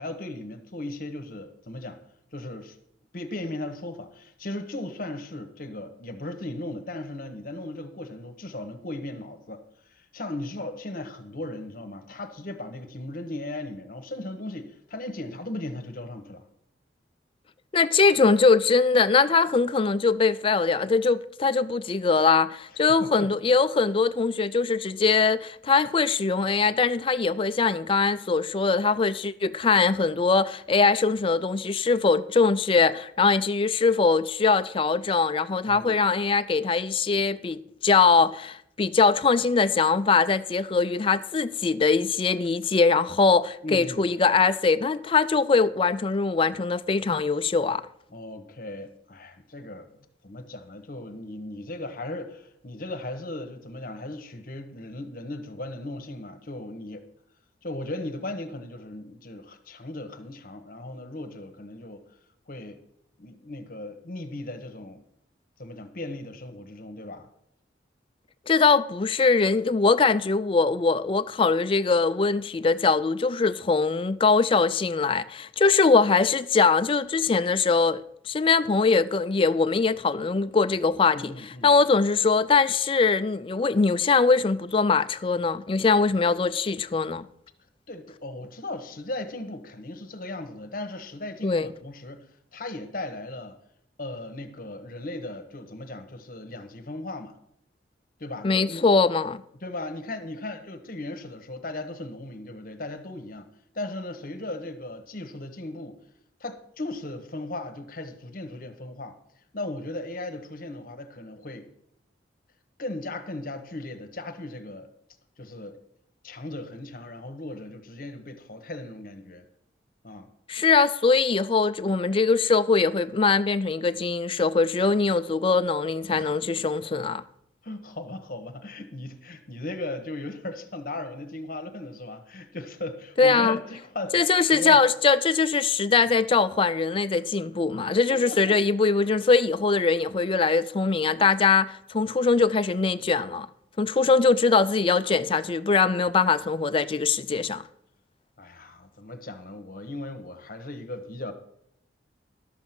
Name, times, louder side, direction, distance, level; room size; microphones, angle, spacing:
voice 1, 0.0-2.0 2.3-2.8 3.1-9.6 9.9-16.4 23.0-23.3 35.7-36.0 43.6-44.1 48.1-49.9 50.2-57.1 57.6-62.0 62.5-62.8 63.2-65.0 65.6-67.3 81.1-81.7 87.9-92.2 92.5-93.6 94.0-97.4 98.2-98.8 99.6-103.5 103.7-106.0 106.4-109.2 109.5-111.7 112.8-114.9 115.4-115.8 116.2-119.4 120.0-120.3 126.1-126.4 127.6-134.1 134.5-134.8 136.1-136.3 137.8-137.9 138.3-138.6 148.4-151.3, left 2 dB, 50° left, 1.1 m, -37 dB
voice 2, 17.7-47.8 68.5-81.3 81.6-87.3 91.4-91.7 98.4-99.4 120.5-127.2 133.2-133.6 134.1-143.5 143.8-147.6, left 4 dB, 30° left, 0.4 m, -22 dB
11.5 x 7.2 x 5.9 m
head